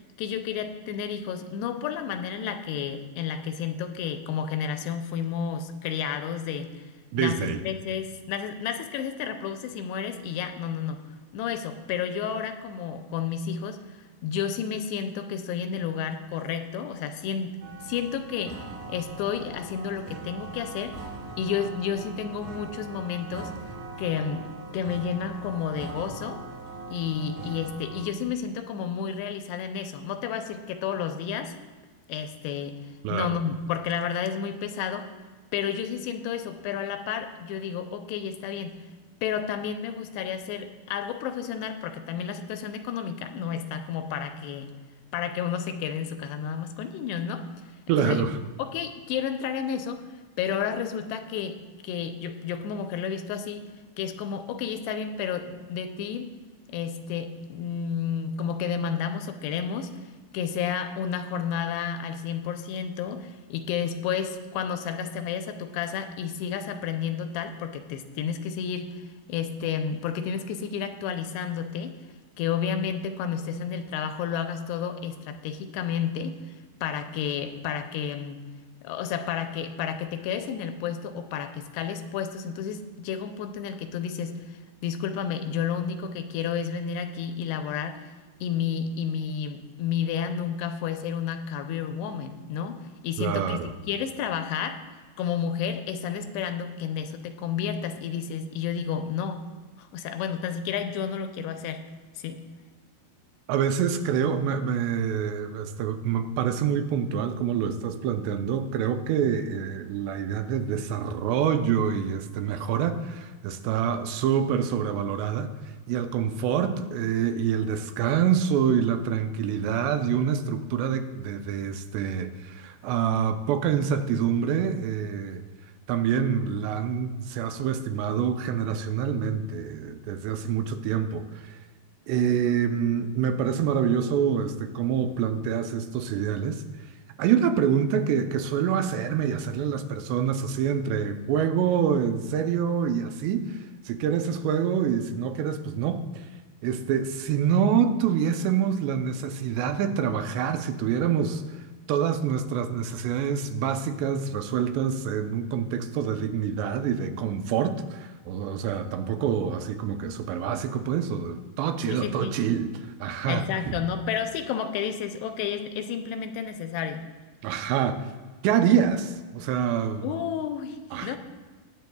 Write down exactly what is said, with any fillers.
que yo quería tener hijos, no por la manera en la que, en la que siento que como generación fuimos criados de naces, Disney. creces, naces, naces, creces, te reproduces y mueres y ya, no, no, no, no eso, pero yo ahora como con mis hijos, yo sí me siento que estoy en el lugar correcto, o sea, siento, siento que estoy haciendo lo que tengo que hacer y yo, yo sí tengo muchos momentos que, que me llenan como de gozo. Y, y, este, y yo sí me siento como muy realizada en eso. No te voy a decir que todos los días, este, claro. no, no, porque la verdad es muy pesado, pero yo sí siento eso. Pero a la par yo digo, ok, está bien, pero también me gustaría hacer algo profesional, porque también la situación económica no está como para que, para que uno se quede en su casa nada más con niños, ¿no? Claro. Entonces, ok, quiero entrar en eso, pero ahora resulta que, que yo, yo como mujer lo he visto así, que es como, ok, está bien, pero de ti... Este, mmm, como que demandamos o queremos que sea una jornada al cien por ciento y que después cuando salgas te vayas a tu casa y sigas aprendiendo tal, porque te tienes que seguir, este, porque tienes que seguir actualizándote, que obviamente cuando estés en el trabajo lo hagas todo estratégicamente para que, para que, o sea, para que, para que te quedes en el puesto o para que escales puestos. Entonces llega un punto en el que tú dices, discúlpame, yo lo único que quiero es venir aquí y laborar y mi, y mi, mi idea nunca fue ser una career woman, ¿no? Y siento claro. que si quieres trabajar como mujer, están esperando que en eso te conviertas y dices, y yo digo, no, o sea, bueno, tan siquiera yo no lo quiero hacer, ¿sí? A veces creo, me, me, este, me parece muy puntual como lo estás planteando, creo que eh, la idea de desarrollo y este, mejora está súper sobrevalorada y el confort eh, y el descanso y la tranquilidad y una estructura de, de, de este, uh, poca incertidumbre eh, también la han, se ha subestimado generacionalmente desde hace mucho tiempo. Eh, me parece maravilloso este, cómo planteas estos ideales. Hay una pregunta que, que suelo hacerme y hacerle a las personas así entre juego, en serio y así. Si quieres es juego y si no quieres pues no. Este, si no tuviésemos la necesidad de trabajar, si tuviéramos todas nuestras necesidades básicas resueltas en un contexto de dignidad y de confort, o sea, tampoco así como que súper básico, pues, o todo chido, sí, sí, todo sí. chill. Ajá. Exacto, ¿no? Pero sí, como que dices, ok, es, es simplemente necesario. Ajá. ¿Qué harías? O sea... Uy, ¿no?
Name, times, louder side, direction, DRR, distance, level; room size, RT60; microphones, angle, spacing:
voice 1, 0.2-6.8 7.2-11.0 11.3-21.0 21.4-23.5 24.0-26.4 26.9-31.6 32.1-32.8 33.1-35.1 35.5-38.8 39.2-44.7 45.1-47.4 48.0-48.2 48.6-50.1 50.4-51.6 51.8-53.7 54.0-56.3 56.7-59.9 60.3-72.0 72.4-76.4 76.8-78.4 78.8-88.0 88.4-94.8 95.2-99.4 99.8-101.8 102.2-102.4 161.9-162.4 163.3-167.0 170.0-171.2, left 7 dB, 85° left, 8 dB, 2.7 m, -31 dB
voice 2, 7.1-7.6 33.0-33.3 47.9-48.4 93.2-93.7 103.5-115.5 115.9-125.4 125.9-131.6 132.1-136.6 137.2-143.6 143.9-146.3 146.6-162.7 163.0-163.8 167.4-168.0 168.4-170.2 170.9-171.2, right 8 dB, 85° right, 8 dB, 2.8 m, -26 dB
sound 1, 17.6-28.0, right 3 dB, 60° right, 2.3 m, -41 dB
18.5 x 9.3 x 2.3 m, 1.4 s
omnidirectional pair, 4.8 m